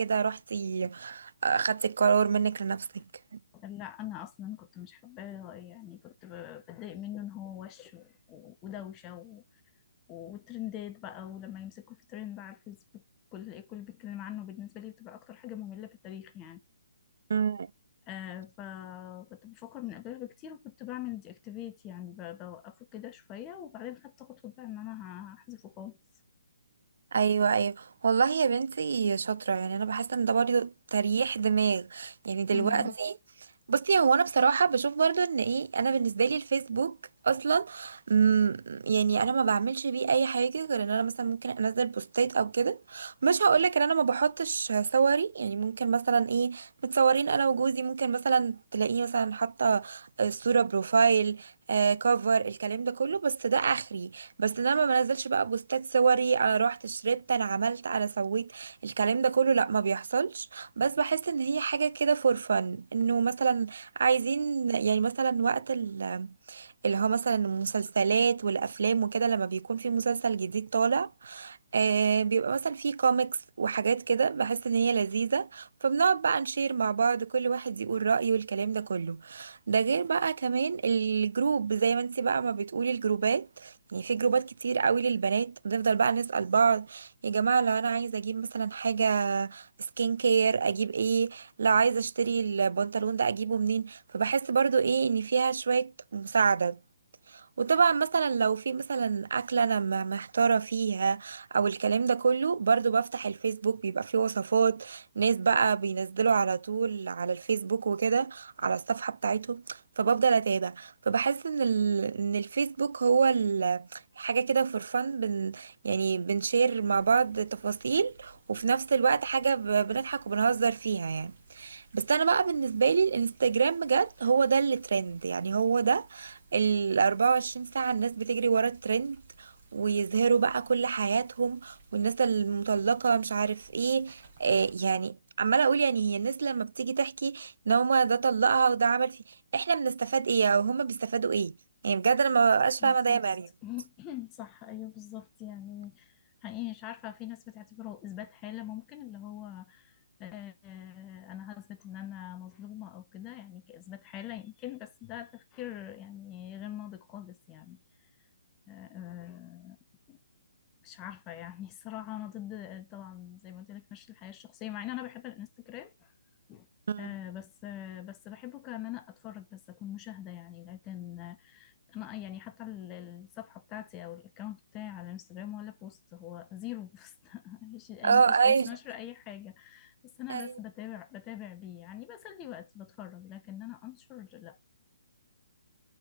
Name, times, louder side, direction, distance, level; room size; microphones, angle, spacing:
voice 1, 0.0-3.0 17.3-17.7 27.1-33.1 33.7-37.0 37.2-89.7 90.0-96.8 97.3-139.2 139.5-141.5 141.8-143.5 166.9-167.1 178.0-178.7 180.3-180.5, right 6 dB, 60° right, 0.3 m, -26 dB
voice 2, 3.5-9.4 10.1-13.0 13.3-16.6 18.1-26.0 32.5-33.0 142.8-143.2 143.6-157.8 158.7-159.8 160.1-160.2 160.8-166.1 166.5-166.7 167.0-184.6, left 13 dB, 15° left, 0.5 m, -43 dB
sound 1, 116.8-134.7, right 3 dB, 45° right, 1.7 m, -58 dB
8.8 x 3.9 x 5.1 m
hypercardioid pair, 175°, 0 cm